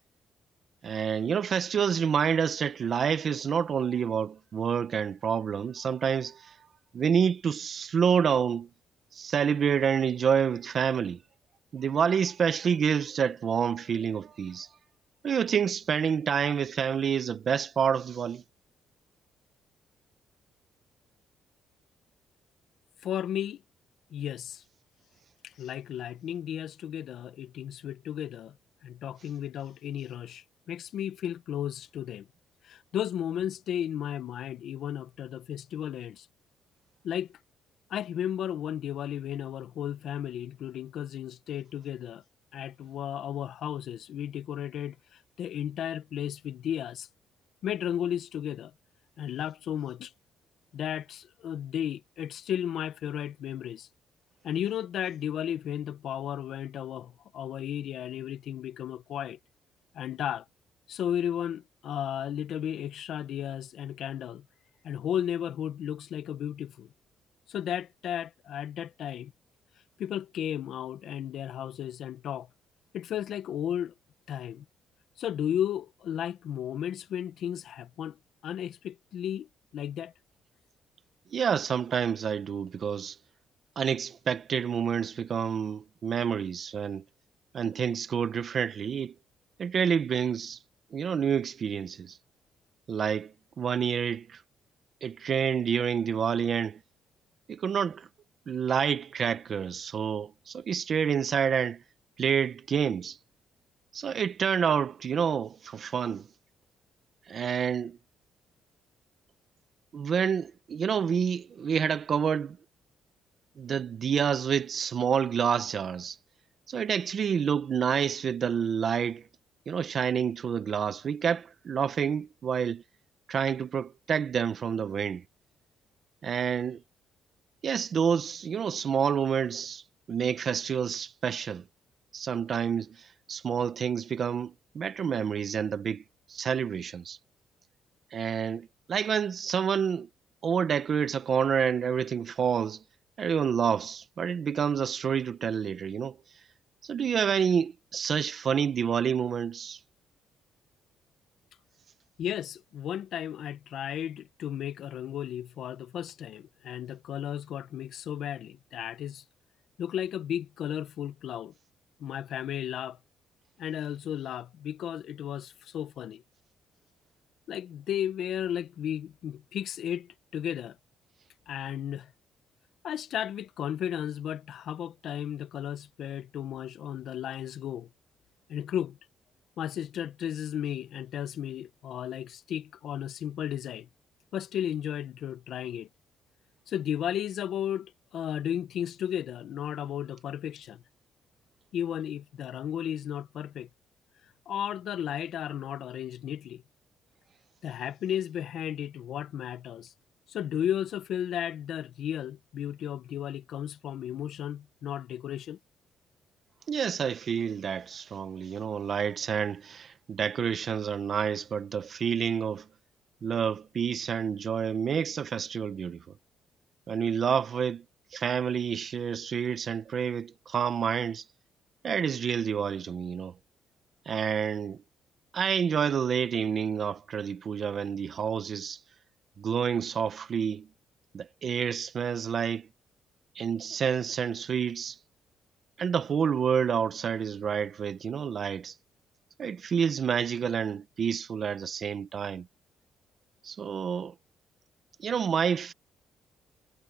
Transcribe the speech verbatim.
And you know, festivals remind us that life is not only about work and problems. Sometimes we need to slow down, celebrate, and enjoy with family. Diwali especially gives that warm feeling of peace. Do you think spending time with family is the best part of Diwali? For me, yes. Like lighting diyas together, eating sweet together, and talking without any rush makes me feel close to them. Those moments stay in my mind even after the festival ends. Like, I remember one Diwali when our whole family, including cousins, stayed together at wa- our houses. We decorated the entire place with diyas, made rangolis together, and laughed so much. That's a day. It's still my favorite memories. And you know that Diwali when the power went over our area and everything became a quiet and dark. So everyone a little bit extra diyas and candle, and whole neighborhood looks like a beautiful. So that that at that time people came out and their houses and talked. It feels like old time. So do you like moments when things happen unexpectedly like that? Yeah, sometimes I do because unexpected moments become memories when when things go differently. It, it really brings you know new experiences. Like one year it it rained during Diwali and we could not light crackers, so so we stayed inside and played games. So it turned out you know for fun. And when you know we we had a covered the diyas with small glass jars. So it actually looked nice with the light, you know, shining through the glass. We kept laughing while trying to protect them from the wind. And yes, those, you know, small moments make festivals special. Sometimes small things become better memories than the big celebrations. And like when someone over decorates a corner and everything falls, everyone laughs, but it becomes a story to tell later, you know. So, do you have any such funny Diwali moments? Yes, one time I tried to make a rangoli for the first time and the colors got mixed so badly that is looked like a big colorful cloud. My family laughed and I also laughed because it was so funny. Like they were like we fix it together and I start with confidence but half of time the colors spread too much on the lines go and crooked. My sister teases me and tells me uh, like stick on a simple design, but still enjoyed tr- trying it. So Diwali is about uh, doing things together, not about the perfection. Even if the rangoli is not perfect or the light are not arranged neatly, the happiness behind it what matters. So do you also feel that the real beauty of Diwali comes from emotion, not decoration? Yes, I feel that strongly. You know, lights and decorations are nice, but the feeling of love, peace, and joy makes the festival beautiful. When we laugh with family, share sweets, and pray with calm minds, that is real Diwali to me, you know. And I enjoy the late evening after the puja when the house is glowing softly, the air smells like incense and sweets, and the whole world outside is bright with, you know, lights. So it feels magical and peaceful at the same time. So, you know, my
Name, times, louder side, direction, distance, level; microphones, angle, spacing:
voice 1, 0.8-6.5 6.9-8.7 9.1-11.2 11.7-14.7 15.2-18.4 81.3-83.2 83.8-87.0 87.5-89.1 89.6-90.6 90.9-92.2 92.9-94.4 95.0-96.8 97.5-98.1 98.5-101.8 102.2-103.2 103.9-106.3 107.3-108.0 109.9-112.6 113.6-116.2 116.7-119.2 119.7-122.8 123.3-125.2 126.2-126.8 127.6-129.8 130.1-131.6 132.1-133.0 133.3-136.0 136.3-137.2 138.1-140.1 140.4-142.8 143.2-146.2 146.9-149.8 206.7-212.7 213.2-216.0 216.9-217.8 218.1-221.2 221.8-223.3 224.1-224.8 225.3-228.8 229.4-230.7 231.1-232.7 233.3-235.0 235.8-238.7 239.4-242.5 243.4-244.1 245.0-245.7, right 7 dB, 45° right, 1.0 m, -28 dB
voice 2, 23.0-23.6 24.1-24.6 25.4-28.6 28.8-32.3 32.6-36.3 37.0-37.4 37.9-42.2 42.5-47.1 47.6-48.7 49.2-50.1 50.7-53.9 54.4-59.4 59.9-60.4 60.9-64.4 64.8-66.9 67.5-69.3 70.0-72.5 72.9-73.9 74.3-74.6 75.2-78.2 78.4-79.5 79.7-80.1 152.2-159.2 159.8-161.5 162.0-163.0 163.6-166.2 167.5-170.8 171.5-172.1 172.8-177.9 178.5-179.0 179.6-183.9 184.3-185.9 186.7-190.8 191.7-193.7 194.5-196.6 197.6-199.9 200.3-205.6, left 10 dB, 65° left, 1.0 m, -34 dB
cardioid pair, 140°, 0 cm